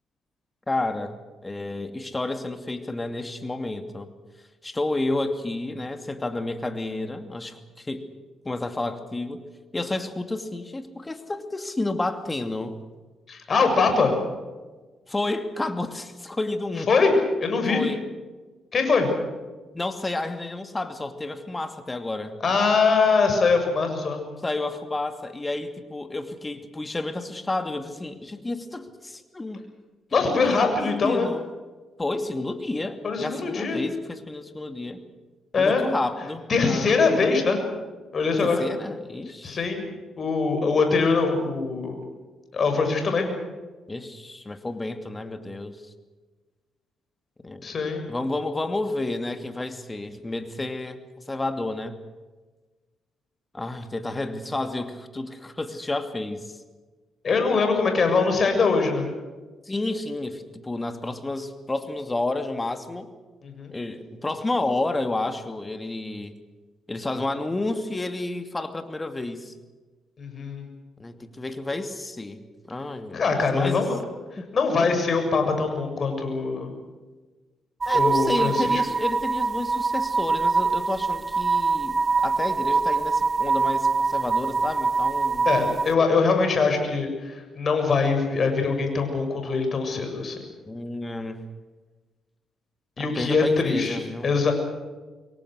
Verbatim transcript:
Cara, é, história sendo feita, né, neste momento. Estou eu aqui, né, sentado na minha cadeira, acho que começar a falar contigo, e eu só escuto assim, gente, por que você tá tendo sino batendo? Ah, o Papa? Foi, acabou de ser escolhido um. Foi? Eu não vi. Foi. Quem foi? Não sei, a gente ainda não sabe, só teve a fumaça até agora. Ah, saiu a fumaça só. Saiu a fumaça, e aí, tipo, eu fiquei, tipo, extremamente assustado. Eu disse assim, gente, esse tá tendo sino. Nossa, foi rápido então, né? Foi, segundo dia. Foi no Já a segundo segunda dia. vez que foi escolhido no segundo dia. Muito É. rápido. Terceira vez, né? Olha isso agora. Terceira? Ixi. Sei. O, o anterior, não. O, é o Francisco também. Ixi, mas foi o Bento, né, meu Deus. É. Sei. Vamos, vamos, vamos ver, né, quem vai ser. Medo de ser conservador, né? Ai, tentar desfazer o que- tudo que o Francisco já fez. Eu não lembro como é que é, vão anunciar ainda hoje, né? Sim, sim, tipo, nas próximas, próximas horas, no máximo. Uhum. ele- próxima hora, eu acho, ele, eles fazem um anúncio e ele fala pela primeira vez. Uhum. Né? Tem que ver quem vai ser. Ai, meu Cara, Deus. cara, Mas, não, não vai ser o Papa tão bom quanto é, não o sei, ele teria, Francisco. ele teria bons sucessores, mas eu, eu tô achando que até a igreja tá indo nessa onda mais conservadora, sabe? Então, É, eu, eu realmente acho que não vai vir alguém tão bom quanto ele tão cedo, assim. hum, E a o que perda é pra igreja, triste. viu? Exa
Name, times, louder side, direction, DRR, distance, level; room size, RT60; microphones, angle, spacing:
voice 1, 0.7-1.1 1.4-4.1 4.6-8.0 8.4-9.4 9.7-12.8 15.1-16.9 17.7-18.0 19.7-22.3 24.4-29.7 30.3-31.4 32.0-35.0 35.6-37.0 38.4-39.6 43.9-45.8 47.4-47.7 48.1-51.0 51.3-52.0 53.5-56.6 59.7-63.1 63.7-66.3 66.9-69.5 71.0-72.4 72.7-73.2 73.5-73.8 74.4-74.9 77.9-85.5 90.7-91.5 93.0-94.5, left 2 dB, 25° left, 8 dB, 2.6 m, -30 dB
voice 2, 13.3-14.1 16.9-17.1 17.4-17.8 18.7-19.1 22.4-24.2 30.1-31.3 33.0-33.8 35.5-35.9 36.5-37.6 38.1-38.6 39.4-39.9 40.2-42.0 42.5-43.3 47.6-48.1 57.2-59.0 63.4-63.7 70.2-70.7 73.1-74.0 74.5-76.7 77.9-78.8 85.5-90.4 93.0-94.5, left 4 dB, 50° left, 5 dB, 7.1 m, -22 dB
sound 1, 77.8-85.9, right 4 dB, 40° right, 0.7 m, -24 dB
26.5 x 22.5 x 6.5 m, 1.3 s
hypercardioid pair, 45°, 0 cm